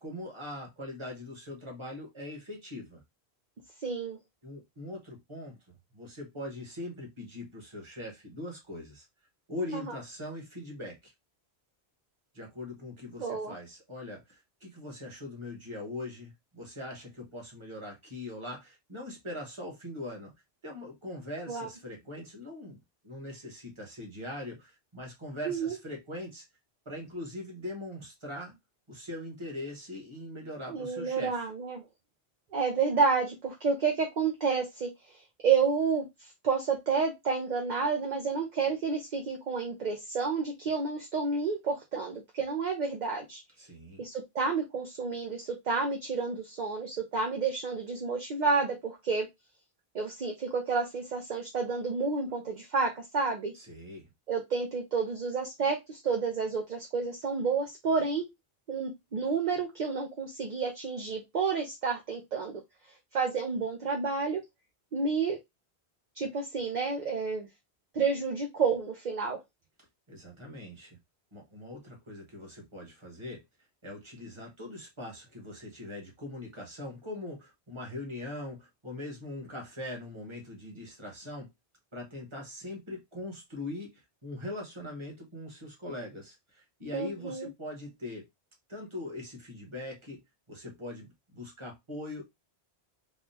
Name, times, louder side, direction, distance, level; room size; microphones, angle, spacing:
voice 1, 0.0-3.0 4.4-9.1 9.5-11.1 12.3-20.3 20.6-22.8 23.0-26.4 26.8-28.6 28.9-31.5 43.6-44.0 53.5-54.1 70.1-71.0 71.3-73.4 73.8-81.5 81.9-88.3 88.7-90.2 90.5-92.2, left 1 dB, 30° right, 1.2 m, -41 dB
voice 2, 3.8-4.2 9.7-9.9 13.2-13.5 21.5-21.7 25.5-25.7 30.7-31.8 32.5-34.9 35.4-36.0 36.4-43.4 44.0-49.3 49.9-53.5 54.3-58.3 58.7-62.6 63.1-64.4 64.9-65.4 66.2-67.5 67.9-69.4 86.9-87.5, right 5 dB, 50° right, 0.7 m, -30 dB
3.5 x 2.3 x 2.7 m
omnidirectional pair, 1.1 m